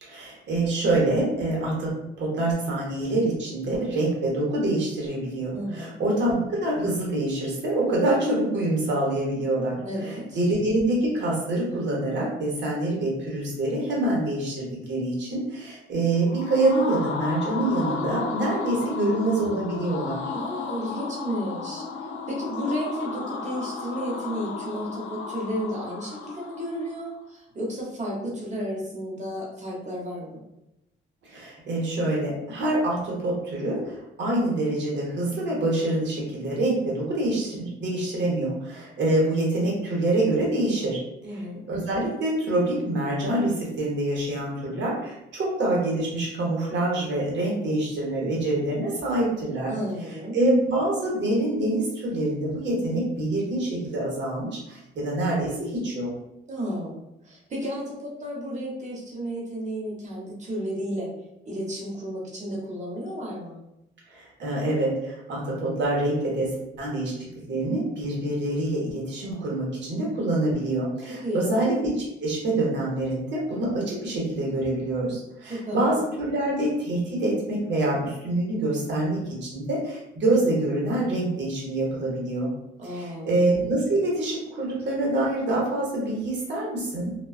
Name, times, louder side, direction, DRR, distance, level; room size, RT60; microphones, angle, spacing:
voice 1, 0.0-1.9 2.2-20.2 31.2-41.0 41.3-41.4 41.7-49.7 50.3-56.1 64.1-67.1 67.5-82.5 82.8-87.2, right 2 dB, 65° right, -3 dB, 1.0 m, -26 dB
voice 2, 5.5-5.9 9.8-10.4 20.3-30.4 41.2-41.6 49.7-50.4 56.5-61.1 61.4-63.6 71.1-71.6 75.5-76.0 82.8-83.3, equal, 35° right, -4 dB, 1.0 m, -32 dB
sound 1, 16.1-27.0, left 5 dB, 70° left, 0.4 m, -34 dB
2.3 x 2.2 x 2.4 m, 0.88 s
cardioid pair, 90°, 20 cm